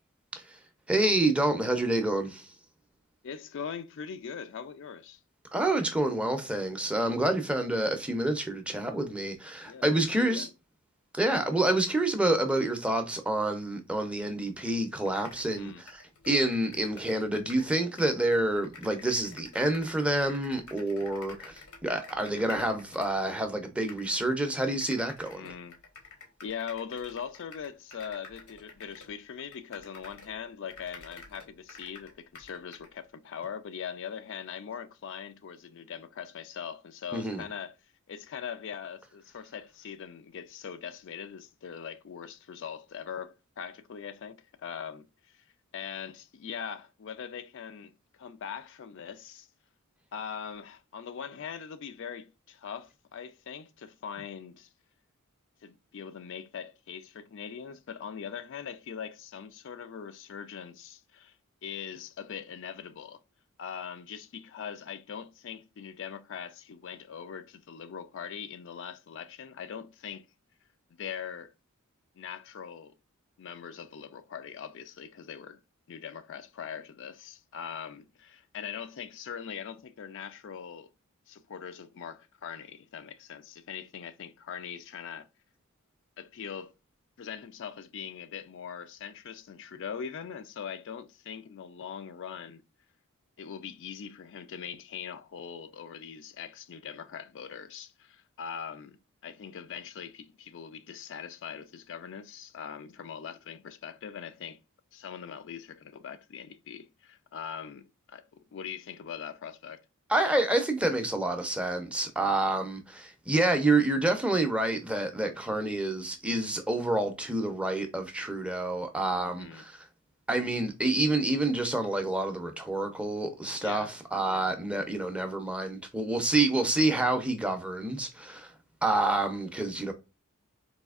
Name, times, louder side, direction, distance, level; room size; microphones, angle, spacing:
voice 1, 0.9-2.5 5.5-10.5 11.1-25.5 37.1-37.4 110.1-119.8 120.3-128.5 128.8-129.9, right 2 dB, 5° right, 0.5 m, -28 dB
voice 2, 3.2-5.2 9.7-10.5 15.5-15.8 25.3-25.7 26.4-37.7 38.1-45.4 45.7-47.9 48.2-49.5 50.1-54.7 55.6-61.4 61.6-63.2 63.6-70.3 71.0-71.5 72.2-72.9 73.4-75.6 75.9-80.9 81.3-85.3 86.2-86.7 87.2-92.6 93.4-99.0 99.2-104.6 104.9-109.8 119.3-119.7 123.6-123.9 124.3-124.5, left 7 dB, 60° left, 0.4 m, -41 dB
sound 1, 14.6-14.7 15.0-17.7 18.0-23.4 23.9-24.2 24.7-30.4 30.7-32.9, left 4 dB, 85° left, 1.3 m, -49 dB
4.2 x 2.7 x 2.3 m
head